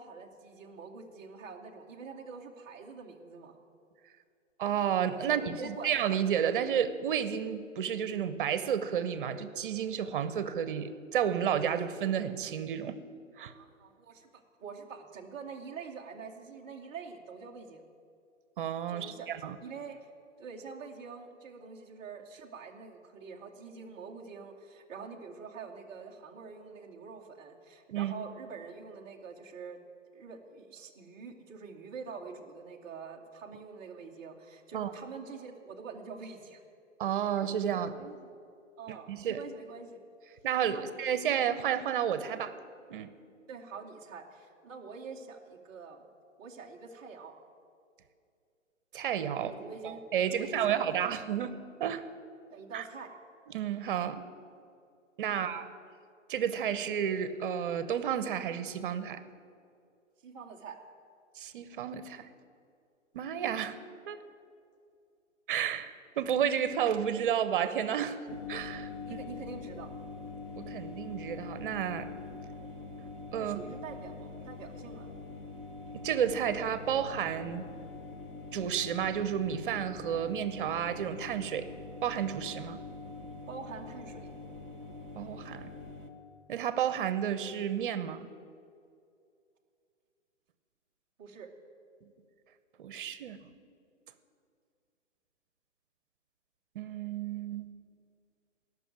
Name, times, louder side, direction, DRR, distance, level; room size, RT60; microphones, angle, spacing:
voice 1, 0.0-3.5 5.2-5.9 13.4-17.8 18.9-20.1 20.4-29.8 30.1-36.6 37.9-38.3 38.8-40.0 40.7-40.9 43.5-46.1 46.4-47.3 49.4-50.0 50.3-50.9 52.5-53.1 55.3-55.5 60.2-60.8 69.0-69.9 73.4-75.1 83.5-84.3 91.2-91.5, right 5 dB, 10° right, -4 dB, 0.5 m, -45 dB
voice 2, 4.6-13.0 13.4-13.5 18.6-19.6 27.9-28.1 34.7-34.9 37.0-37.9 38.9-39.4 40.4-42.5 42.9-43.1 48.9-49.5 49.8-51.5 51.8-52.0 52.7-52.8 53.5-54.3 55.2-55.7 56.3-59.2 61.4-62.3 63.1-63.8 64.1-64.2 65.5-69.2 70.6-72.1 73.3-73.6 76.0-77.7 78.5-81.7 82.0-82.8 85.1-85.7 86.5-88.3 92.8-93.4 96.7-97.7, right 9 dB, 45° right, 13 dB, 0.8 m, -31 dB
electric humm from shower, 68.3-86.1, left 3 dB, 25° left, 0.8 m, -44 dB
16.5 x 6.2 x 8.9 m, 2.4 s
hypercardioid pair, 145°, 38 cm